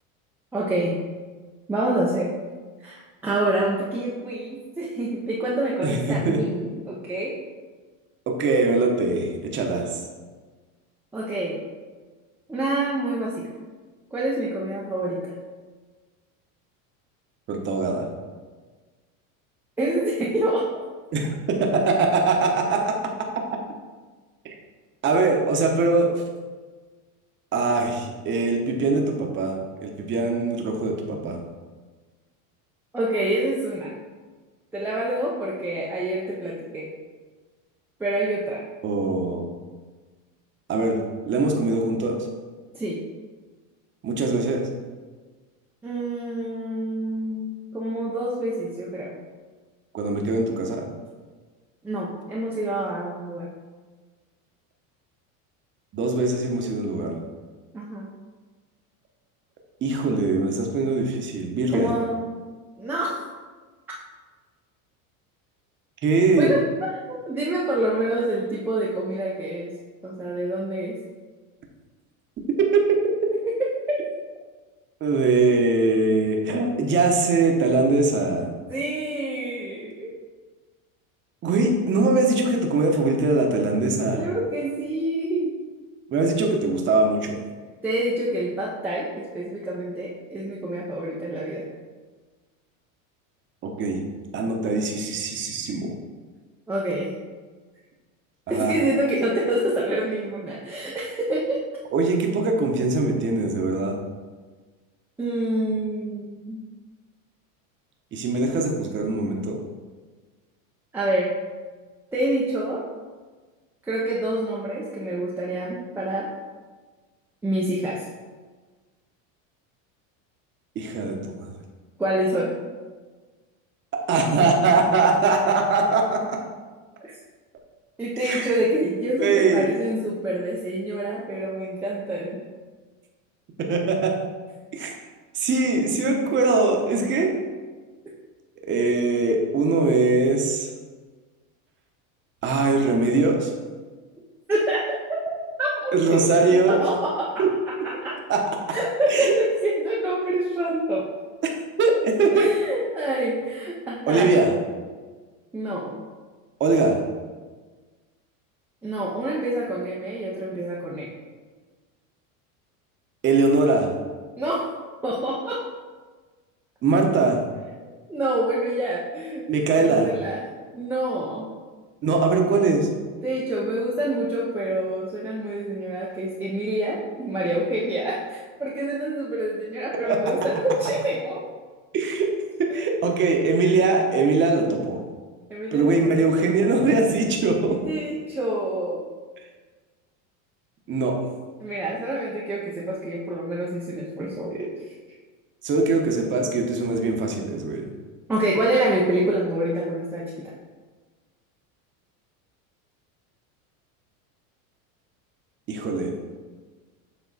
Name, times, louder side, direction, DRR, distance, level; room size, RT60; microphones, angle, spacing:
voice 1, 0.5-1.0 1.7-2.3 2.8-7.4 11.1-11.6 12.5-13.5 14.1-15.3 19.8-20.7 32.9-34.0 34.7-36.9 38.0-38.6 42.7-43.0 45.8-49.2 51.8-53.5 57.7-58.1 61.7-62.4 62.8-63.2 66.3-69.7 70.0-71.0 73.9-74.0 78.7-80.1 84.1-85.5 87.8-91.6 96.7-97.1 98.5-101.6 105.2-106.6 110.9-111.3 112.1-112.8 113.8-116.3 117.4-118.0 122.0-122.6 127.1-127.2 128.0-132.4 144.5-145.2 145.6-146.2 146.5-148.2 148.7-151.1 152.3-154.3 155.5-155.9 158.8-161.1 164.4-164.8 165.0-165.6 168.1-170.4 170.7-171.5 173.2-181.4 182.7-182.8 185.5-186.4 187.7-189.0 191.6-194.7 198.3-200.3, right 1 dB, 5° right, -5 dB, 0.5 m, -27 dB
voice 2, 5.8-6.4 8.3-9.9 17.5-18.1 21.1-23.0 24.4-24.5 25.0-26.1 27.5-29.5 29.8-31.4 38.8-39.4 40.7-41.0 41.3-42.2 44.0-44.6 49.9-50.8 55.9-57.2 59.8-61.9 66.0-66.5 72.6-73.0 75.0-78.5 81.4-84.2 86.1-87.3 93.6-94.0 94.3-96.0 98.5-98.8 101.9-104.0 108.1-109.6 120.8-121.5 124.1-126.4 128.2-128.6 129.2-129.7 133.6-134.1 134.7-134.9 135.4-137.3 138.7-140.7 142.4-143.5 145.9-146.9 147.4-147.5 148.3-148.4 149.1-149.3 151.8-152.5 154.1-154.5 156.6-157.0 163.2-163.9 166.8-167.4 169.5-170.1 172.0-172.9 180.0-180.2 181.9-182.3 182.6-185.0 185.7-187.8 190.9-191.2 195.6-197.9 205.7-206.1, right 3 dB, 25° right, 2 dB, 0.9 m, -21 dB
7.2 x 3.5 x 4.0 m, 1.4 s
supercardioid pair, 140°, 42 cm